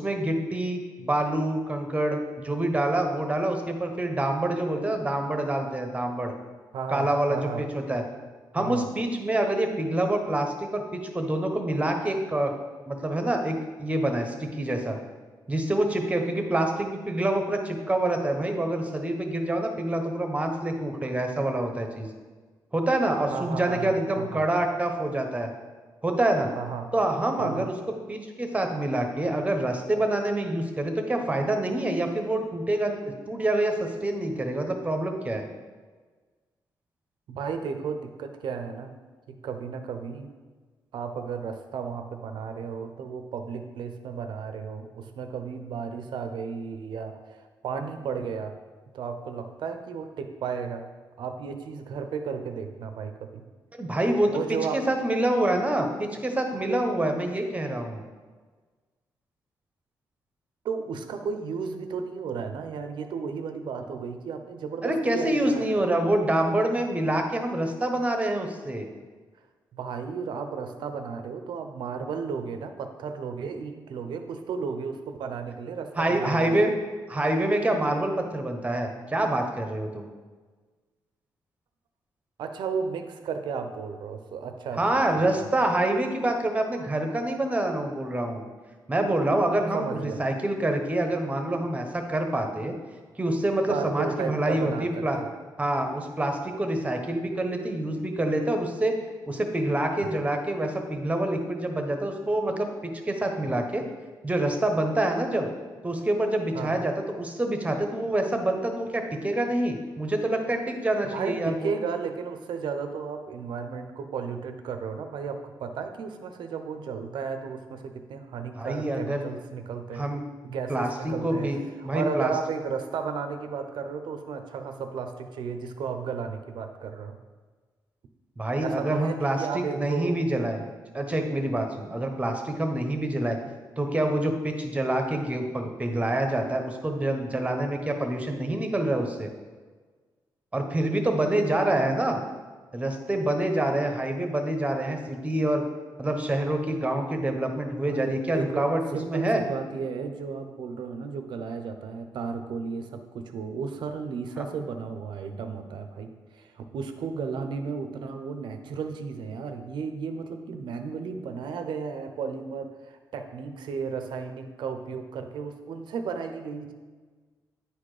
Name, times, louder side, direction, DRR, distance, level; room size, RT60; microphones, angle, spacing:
voice 1, 0.0-6.3 6.9-8.0 8.5-12.5 12.9-15.0 15.5-22.1 22.7-25.5 26.0-26.5 26.9-27.7 28.1-33.0 33.3-35.4 53.8-54.3 54.7-58.0 64.8-68.9 76.0-76.7 77.1-80.1 84.8-88.4 88.9-92.7 93.2-95.2 95.6-98.9 99.3-102.7 103.1-103.8 104.2-105.5 105.8-111.7 118.6-119.2 120.0-120.2 120.7-121.6 121.8-122.3 128.4-130.7 130.9-133.4 133.8-139.3 140.5-142.2 142.7-145.6 146.0-148.8 149.1-149.4, right 1 dB, 15° right, 4 dB, 1.0 m, -26 dB
voice 2, 6.7-7.6 8.5-8.9 23.3-24.4 26.5-26.9 27.4-27.7 37.3-39.0 39.3-40.3 40.9-48.6 48.9-50.9 51.2-53.4 54.3-54.8 60.6-65.8 69.7-76.8 82.4-85.0 85.4-85.5 89.7-90.2 93.7-95.3 106.5-106.8 111.0-120.2 120.4-121.6 121.9-127.2 128.6-130.2 147.9-148.7 148.9-166.7, right 5 dB, 80° right, 7 dB, 0.7 m, -34 dB
9.6 x 4.3 x 4.9 m, 1.4 s
cardioid pair, 105°, 8 cm